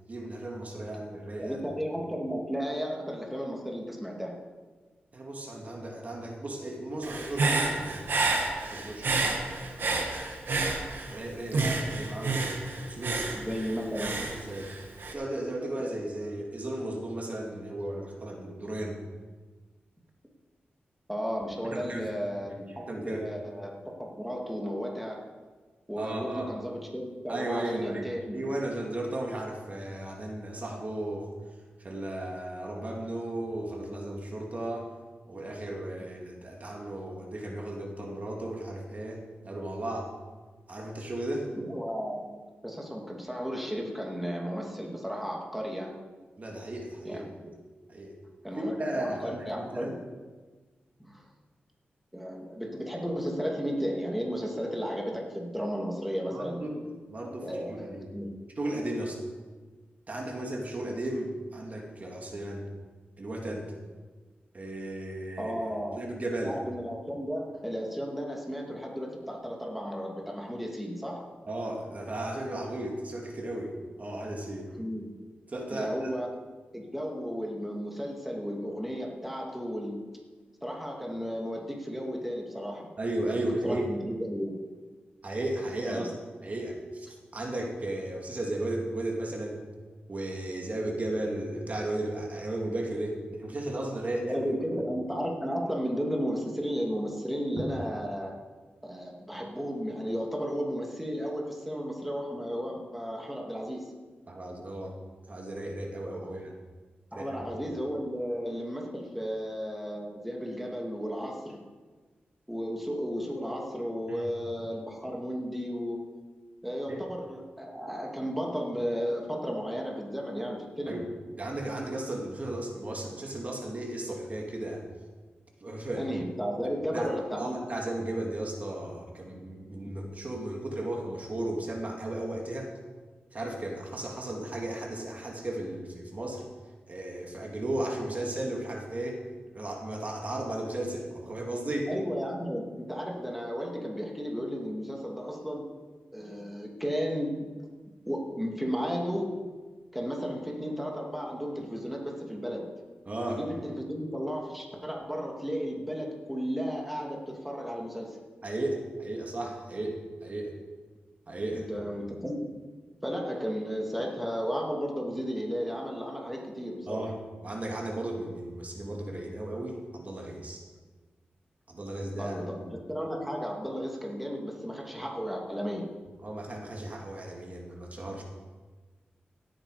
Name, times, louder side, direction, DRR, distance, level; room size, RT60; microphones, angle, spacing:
voice 1, 0.1-1.6 5.1-8.2 8.7-10.0 11.1-13.5 14.0-14.7 15.1-19.0 21.7-22.3 22.9-23.2 26.0-26.5 27.3-28.0 28.3-31.3 31.8-34.9 35.3-40.1 40.7-41.5 46.4-47.5 47.9-48.2 48.6-49.9 56.3-56.8 57.1-58.1 58.6-59.2 60.1-62.7 63.2-63.7 64.5-65.5 65.9-66.6 71.5-74.7 75.5-76.1 83.0-83.8 85.2-86.1 86.4-87.1 87.3-89.6 90.1-94.4 94.7-94.8 104.3-105.0 105.3-106.5 107.1-107.4 114.1-114.3 116.9-117.0 120.9-121.1 121.4-124.8 125.6-126.1 126.9-127.1 127.4-132.7 133.3-136.4 136.9-139.2 139.5-141.9 153.1-153.4 158.4-159.9 160.2-160.5 161.3-162.0 166.9-167.1 167.4-170.6 171.7-172.5 176.2-178.2, right 1 dB, 40° right, 0 dB, 2.7 m, -35 dB
voice 2, 1.4-4.3 13.4-14.2 21.1-25.2 25.9-28.4 41.6-45.9 47.0-47.3 48.4-50.0 51.0-51.2 52.1-56.8 57.4-57.8 58.1-58.3 65.4-66.0 66.4-71.3 74.8-75.1 75.7-76.3 76.7-80.0 80.6-82.9 83.2-83.3 83.6-84.6 85.9-86.1 94.2-98.3 98.8-103.9 106.2-106.3 107.1-111.6 112.5-116.0 116.6-121.0 126.0-127.6 129.8-130.0 141.9-145.7 146.1-147.4 148.1-149.4 149.9-152.7 153.3-158.2 161.5-162.6 163.0-167.1 172.2-175.9, equal, 5° right, -1 dB, 2.4 m, -34 dB
Human voice / Breathing, 7.0-11.2 11.5-15.1, right 3 dB, 65° right, 2.0 m, -30 dB
17.0 x 8.9 x 5.1 m, 1.4 s
cardioid pair, 75°, 4 cm